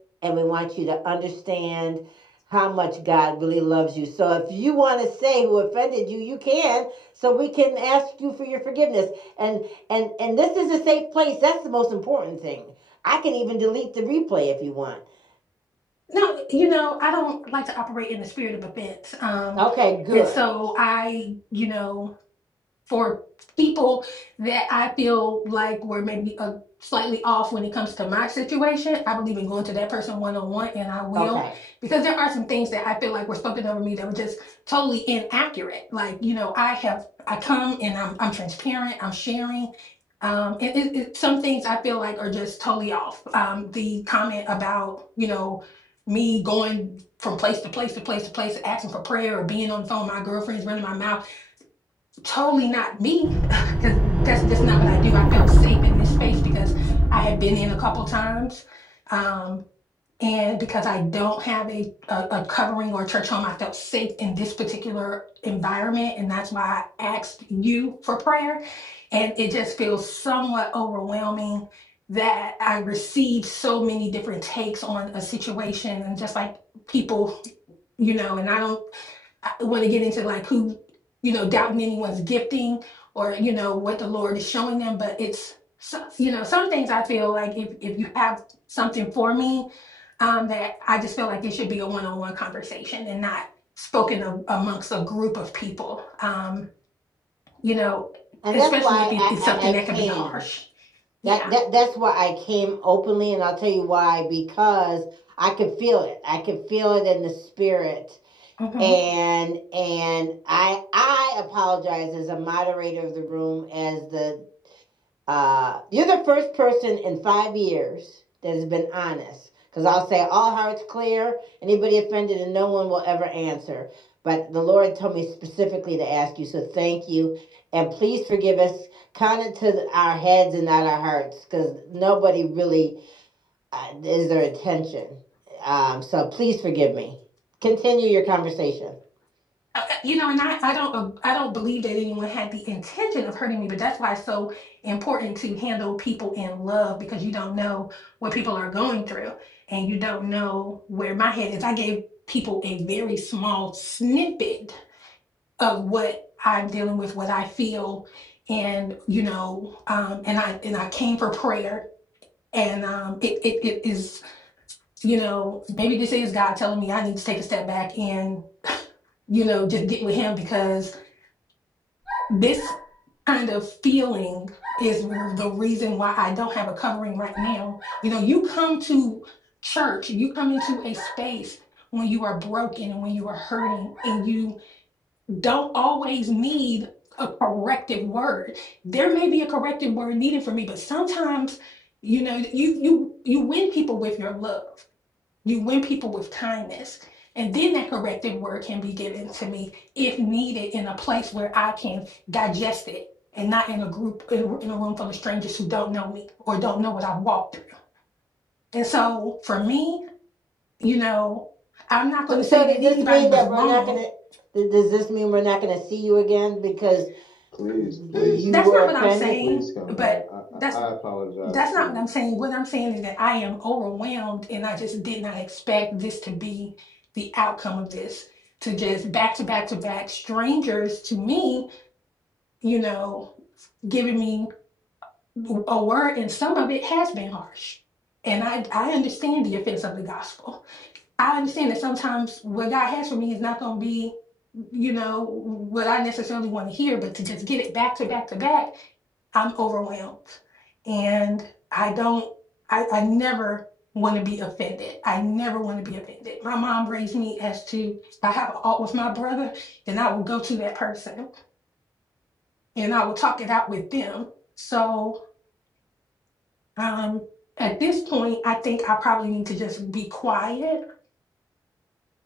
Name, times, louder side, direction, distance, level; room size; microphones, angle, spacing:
voice 1, 0.2-2.0 2.5-6.8 7.2-12.6 13.0-15.0 19.6-20.4 31.1-31.5 98.4-100.4 101.2-105.0 105.4-108.0 108.8-114.4 115.3-118.0 118.4-119.4 119.7-121.3 121.6-123.8 124.2-127.3 127.7-132.9 133.7-135.2 135.5-137.1 137.6-138.9 212.3-214.1 214.5-217.0 218.2-219.4, right 3 dB, 70° right, 0.9 m, -21 dB
voice 2, 16.1-19.6 20.1-22.1 22.9-23.1 23.6-37.0 37.3-39.9 40.2-45.8 46.1-51.5 52.2-59.6 60.2-76.5 76.9-77.4 78.0-80.7 81.2-85.5 85.8-88.4 88.7-93.5 93.8-96.7 97.6-98.0 98.5-100.7 101.2-101.5 108.6-109.0 139.7-152.0 152.3-155.1 155.6-161.8 162.5-164.4 165.0-168.9 169.3-171.0 172.3-172.7 173.3-174.5 174.8-179.3 179.6-181.6 181.9-184.8 185.3-186.9 187.2-194.6 195.4-203.0 203.3-207.4 207.7-207.8 208.7-210.0 210.8-211.4 211.9-214.0 218.1-219.6 219.9-220.2 220.5-220.7 221.4-226.9 227.2-228.2 228.6-231.8 232.6-233.3 233.8-234.5 235.4-237.8 238.2-240.9 241.2-244.1 244.5-248.9 249.3-250.4 250.8-252.3 252.7-253.6 253.9-258.0 258.2-261.3 262.8-264.3 264.6-265.2 266.8-267.2 267.6-270.8, left 2 dB, 45° left, 1.2 m, -25 dB
sound 1, 53.2-58.4, right 1 dB, 15° right, 0.6 m, -18 dB
sound 2, 172.1-172.9 174.6-175.4 177.3-178.1 180.5-181.4 182.1-182.2 183.5-184.3, equal, 5° left, 1.7 m, -32 dB
voice 3, 217.6-218.5 219.4-222.0, left 2 dB, 90° left, 0.9 m, -28 dB
4.2 x 3.1 x 2.6 m
wide cardioid pair, 95°, 8 cm